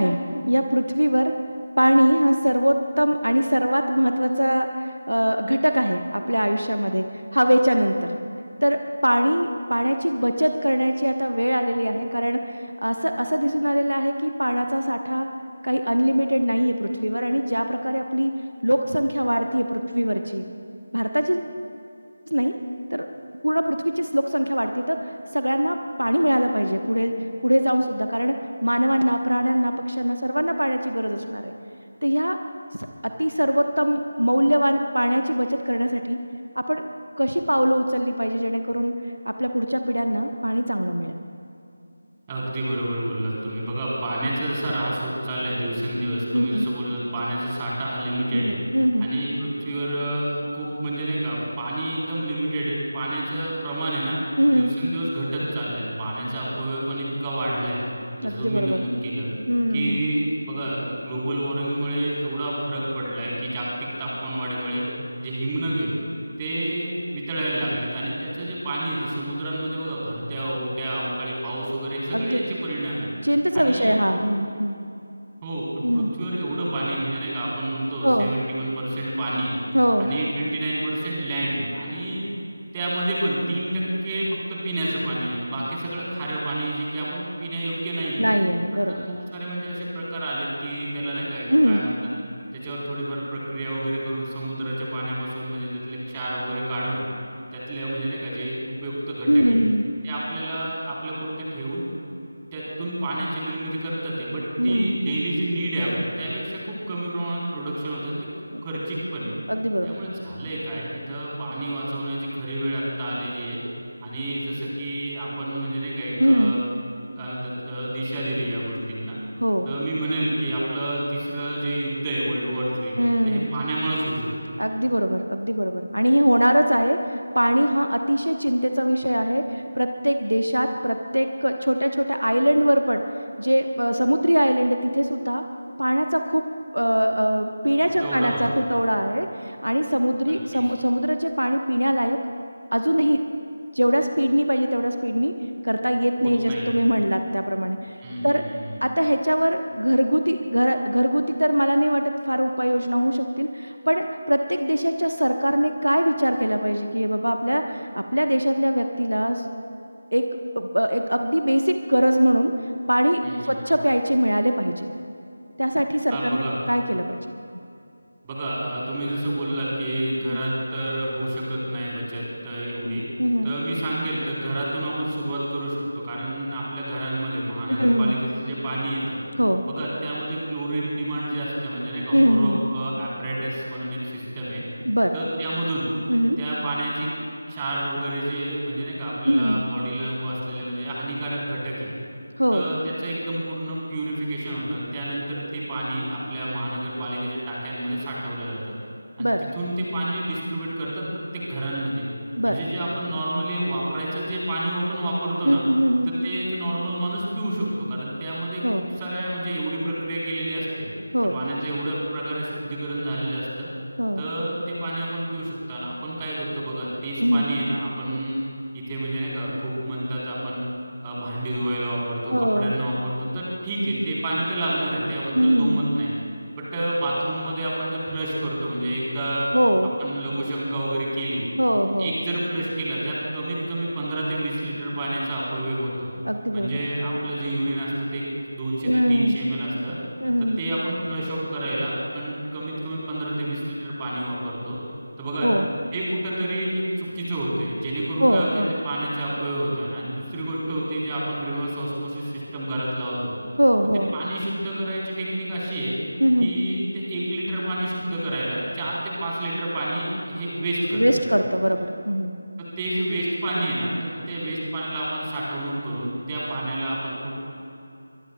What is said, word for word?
या पृथ्वीवर पाणी हा सर्वोत्तम आणि सर्वात महत्त्वाचा घटक आहे आपल्या आयुष्यामध्ये हवेच्या नंतर. तर पाणी पाण्याची बचत करण्याची आता वेळ आली आहे. कारण असं असं दिसणार आहे की पाण्याचा साठा काही अनलिमिटेड नाही आहे पृथ्वीवर. आणि ज्या प्रकारे की लोकसंख्या वाढते पृथ्वीवरची, भारताचीच नाही तर पूर्ण पृथ्वीचीच लोकसंख्या वाढते, तर सगळ्यांना पाणी द्यायला पाहिजे पुढे पुढे जाऊन सुद्धा. कारण मानवांना प्राण्यांना पक्ष्यांना सर्वांना पाण्याची गरज असते. तर ह्या अति सर्वोत्तम मौल्यवान पाण्याची बचत करण्यासाठी आपण कशी पावलं उचलली पाहिजे म्हणून आपल्या पुढच्या पिढ्यांना पाणी जाणवलं पाहिजे. अगदी बरोबर बोललात तुम्ही. बघा पाण्याचा जसा ऱ्हास होत चाललाय दिवसेंदिवस, तुम्ही जसं बोललात पाण्याचा साठा हा लिमिटेड आहे आणि पृथ्वीवर खूप म्हणजे नाही का पाणी एकदम लिमिटेड आहे. पाण्याचं प्रमाण आहे ना दिवसेंदिवस घटत चाललं आहे. पाण्याचा अपव्यय पण इतका वाढला आहे जसं तुम्ही नमूद केलं की बघा ग्लोबल वॉर्मिंगमुळे एवढा फरक पडला आहे की जागतिक तापमानवाढीमुळे जे हिमनग आहे ते वितळायला लागलेत आणि त्याचं जे पाणी आहे ते समुद्रांमध्ये बघा भरत्या ओट्या अवकाळी पाऊस वगैरे सगळे याचे परिणाम आहे. आणि हो पृथ्वीवर एवढं पाणी म्हणजे नाही का आपण म्हणतो सेवन्टी वन पर्सेंट पाणी आणि ट्वेंटी नाईन पर्सेंट लँड आहे आणि त्यामध्ये पण तीन टक्के फक्त पिण्याचं पाणी आहे. बाकी सगळं खारं पाणी जे की आपण पिण्यायोग्य नाही आहे. आता खूप सारे म्हणजे असे प्रकार आलेत की त्याला नाही काय काय म्हणतात त्याच्यावर थोडीफार प्रक्रिया वगैरे करून समुद्राच्या पाण्यापासून म्हणजे त्यातले क्षार वगैरे काढून त्यातले म्हणजे नाही का जे उपयुक्त घटक आहे ते आपल्याला आपल्यापुरते ठेवून त्यातून पाण्याची निर्मिती करतात आहे. बट ती डेली जी नीड आहे आपली त्यापेक्षा खूप कमी प्रमाणात प्रोडक्शन होतं. ते खूप खर्चिक पण आहे. त्यामुळे झालं आहे काय इथं पाणी वाचवण्याची खरी वेळ आत्ता आलेली आहे. आणि जसं की आपण म्हणजे नाही का एक काय म्हणतात दिशा दिली या गोष्टींना, तर मी म्हणेल की आपलं तिसरं जे युद्ध आहे वर्ल्ड वॉर थ्री ते हे पाण्यामुळेच होऊ शकतं. आणि होणारच आहे. पाणी हा अतिशय चिंतेचा विषय आहे. प्रत्येक देशात प्रत्येक छोट्या छोट्या आयलंडवर पण जे समुद्री आयलंड तिथे सुद्धा पाण्याचा खूप पिण्याचा आहे आणि समुद्री समुद्राचे पाणी पिणार आहे अजूनही जेवढ्या स्पीडनी पाहिजे तेवढ्या स्पीडनी करता येत नाही. तर आता ह्याच्यावर घरगुती घरगुती तर मला नाही वाटत फार उपाययोजना होऊ शकतील. पण प्रत्येक देशाच्या सरकारने काय विचार केला पाहिजे की बाबा आपल्या आपल्या देशाच्या व्यक्तीला एक अगदी बेसिक गरज म्हणून पाणी स्वच्छ प्यायचे मिळाले पाहिजे. त्यासाठी बघा बघा तुम्ही जसं बोललात की घरात तर होऊ शकत नाही बचत एवढी, तर मी सांगेल तर घरातून आपण सुरुवात करू शकतो. कारण आपल्या घरांमध्ये महानगरपालिकेचं जे पाणी येतं बघा त्यामध्ये क्लोरीन डिमांड जे असतं म्हणजे नाही का फ्लोर ऑफ ॲपरेटस म्हणून एक सिस्टम आहे. तर त्यामधून त्या पाण्याची क्षार वगैरे जे म्हणजे नाही का आपल्याला बॉडीला नको असलेले म्हणजे हानिकारक घटक आहे तर त्याचं एकदम पूर्ण प्युरिफिकेशन होतं आणि त्यानंतर ते पाणी आपल्या महानगरपालिकेच्या टाक्यांमध्ये साठवलं जातं आणि तिथून ते पाणी डिस्ट्रीब्यूट करतात प्रत्येक घरांमध्ये. म्हणजे जे आपण नॉर्मली वापरायचं जे पाणी आपण वापरतो ना तर ते एक नॉर्मल माणूस पिऊ शकतो. कारण त्यामध्ये खूप साऱ्या म्हणजे एवढी प्रक्रिया केलेली असते त्या पाण्याचं एवढ्या प्रकारे शुद्धीकरण झालेलं असतं तर ते पाणी आपण पिऊ शकतो. आणि आपण काय करतो बघा तेच पाणी आहे ना आपण इथे म्हणजे नाही का खूप म्हणतात आपण भांडी धुवायला वापरतो कपड्यांना वापरतो तर ठीक आहे ते पाणी तर लागणार आहे त्याबद्दल दुमत नाही. बट बाथरूममध्ये आपण जर फ्लश करतो म्हणजे एकदा आपण लघुशंका वगैरे केली एक जर फ्लश केला त्यात कमीत कमी पंधरा ते वीस लिटर पाण्याचा अपव्यय होतो. म्हणजे आपलं जे युरिन असतं ते दोनशे ते तीनशे एम एल असतं तर ते आपण फ्लश ऑफ करायला पण कमीत कमी पंधरा ते वीस लिटर पाणी वापरतो. तर बघा हे कुठंतरी एक चुकीचं होतं जेणेकरून काय होतं ते पाण्याचा अपव्यय होतं. आणि दुसरी गोष्ट होती जे आपण रिव्हर्स ऑस्मोसिस सिस्टम घरात लावतो तर ते पाणी शुद्ध करायची टेक्निक अशी आहे की ते एक लिटर पाणी शुद्ध करायला चार ते पाच लिटर पाणी हे वेस्ट करतं. तर ते जे वेस्ट पाणी आहे ना तर ते वेस्ट पाण्याला आपण साठवणूक करून त्या पाण्याला आपण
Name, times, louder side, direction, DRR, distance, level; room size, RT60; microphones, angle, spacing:
voice 1, 0.0-1.3 1.8-7.0 7.3-8.2 8.6-15.3 15.6-18.3 18.6-20.4 20.9-21.4 22.3-22.5 22.9-23.1 23.4-25.0 25.3-27.1 27.4-28.3 28.6-31.5 32.0-32.4 33.2-36.2 36.5-36.8 37.2-38.9 39.2-41.2 46.3-46.7 48.3-49.1 54.4-54.7 58.2-58.8 59.5-60.0 72.1-72.4 73.2-74.8 75.8-76.1 78.0-78.3 79.7-80.1 88.2-89.0 91.5-91.8 99.3-99.8 104.6-105.0 108.5-108.6 109.5-110.0 116.2-116.5 119.4-119.7 123.0-123.5 124.6-133.0 133.4-135.4 135.8-136.4 136.7-142.2 142.7-143.2 143.7-145.3 145.6-147.8 148.2-148.4 148.8-159.4 160.1-160.3 160.6-162.5 162.9-164.9 165.6-167.2 170.2-170.4 172.8-173.5 177.7-178.2 179.4-179.6 182.1-182.6 184.8-185.1 186.1-186.4 189.3-189.6 192.4-192.6 199.2-199.4 202.4-202.6 205.4-206.1 208.6-208.8 211.1-211.4 214.0-214.2 217.2-217.5 222.3-222.7 225.3-225.8 229.5-229.9 231.6-232.1 236.2-236.8 238.8-239.4 240.2-240.6 245.4-245.7 248.2-248.7 253.6-254.1 256.2-256.5 260.9-262.3, equal, 80° right, 5 dB, 1.1 m, -22 dB
voice 2, 42.3-48.6 49.0-54.2 54.5-57.8 58.2-59.3 59.7-64.8 65.2-65.9 66.4-73.1 73.5-74.2 75.4-79.6 80.0-82.2 82.7-88.3 88.9-91.9 92.5-97.0 97.5-99.6 100.0-101.8 102.5-108.3 108.6-109.3 109.8-113.6 114.0-116.6 117.1-119.2 119.6-123.0 123.2-124.3 137.8-138.7 140.5-140.6 146.5-146.8 148.0-148.8 163.2-163.7 166.1-166.5 168.2-173.0 173.4-179.2 179.7-184.6 185.1-185.9 186.4-187.1 187.5-191.9 192.5-198.7 199.2-202.0 202.4-205.6 206.1-210.9 211.3-213.7 214.2-218.4 218.7-220.6 221.0-226.1 226.6-229.5 230.0-231.4 232.0-236.1 236.5-238.3 238.5-240.0 240.6-244.8 245.2-245.5 245.9-253.3 254.1-256.0 256.4-261.0 262.6-267.3, right 1 dB, 15° right, -5 dB, 3.8 m, -28 dB
23.5 x 22.5 x 2.3 m, 2.6 s
figure-of-eight pair, 165°, 0 cm